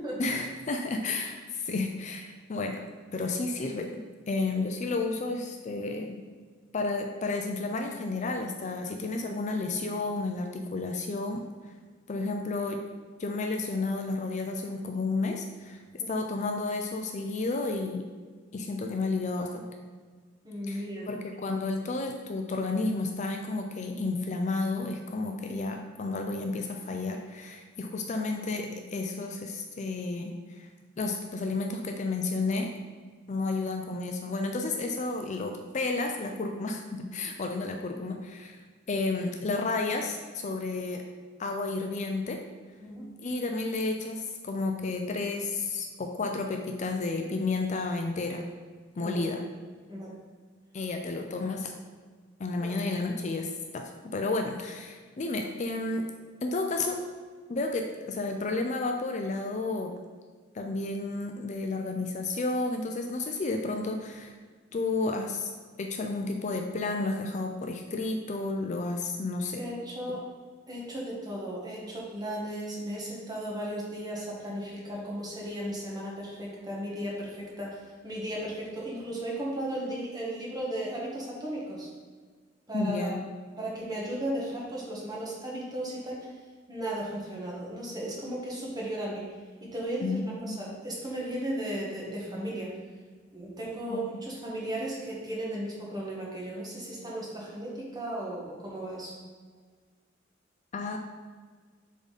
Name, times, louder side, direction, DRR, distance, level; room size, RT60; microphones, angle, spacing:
voice 1, 0.2-2.8 3.1-6.2 6.7-11.4 12.1-12.8 13.2-15.8 16.1-18.0 18.5-19.6 20.7-30.7 31.0-32.7 33.3-38.6 38.9-41.0 41.4-42.4 43.2-48.5 49.0-49.4 50.7-51.7 52.4-56.1 56.4-57.0 57.5-59.9 60.5-64.3 64.7-65.5 65.8-69.6 82.7-83.2 90.0-90.6 93.9-94.1 100.7-101.0, left 3 dB, 40° left, 4 dB, 0.4 m, -31 dB
voice 2, 20.4-21.2 42.8-43.1 49.0-49.3 49.9-50.2 52.6-52.7 69.6-70.3 70.7-81.9 82.7-83.2 83.6-86.3 86.7-89.2 89.6-92.7 93.3-99.1, right 1 dB, 20° right, -4 dB, 1.6 m, -35 dB
6.9 x 3.7 x 4.1 m, 1.5 s
head